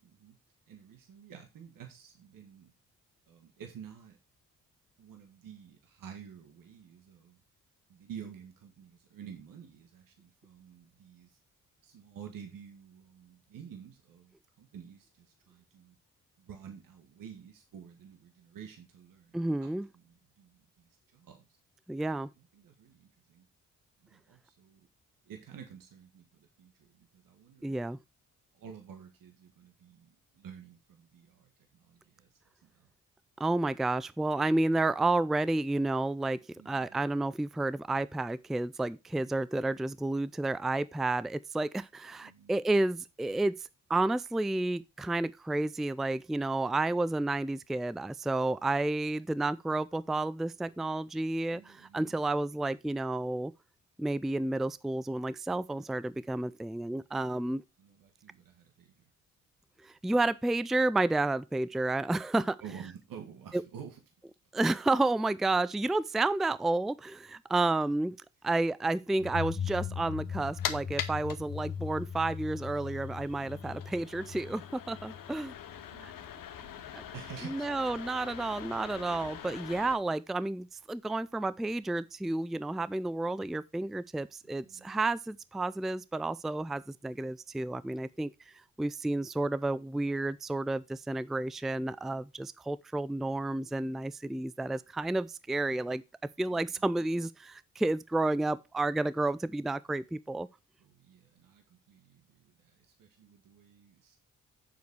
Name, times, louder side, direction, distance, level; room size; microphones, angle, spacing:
voice 1, 0.0-0.4 0.7-2.7 3.3-4.2 5.0-7.4 7.9-11.4 11.8-16.0 16.4-21.6 22.4-23.5 24.0-24.9 25.2-27.8 28.5-32.9 36.6-37.1 42.2-42.6 51.5-52.1 57.8-59.1 62.6-64.0 75.1-77.7 84.4-84.9 96.5-96.9 100.8-104.2, right 8 dB, 70° right, 1.8 m, -51 dB
voice 2, 19.3-19.9 21.9-22.3 27.6-28.0 33.4-36.4 36.7-53.5 54.0-57.6 59.8-62.6 64.5-68.2 68.4-75.5 76.0-76.1 76.9-77.0 77.5-88.3 88.8-96.0 96.4-100.5, right 2 dB, ahead, 0.4 m, -31 dB
sound 1, 69.2-75.7, left 8 dB, 55° left, 1.3 m, -39 dB
sound 2, 70.2-79.9, left 10 dB, 70° left, 0.9 m, -43 dB
7.1 x 6.2 x 4.7 m
supercardioid pair, 45°, 34 cm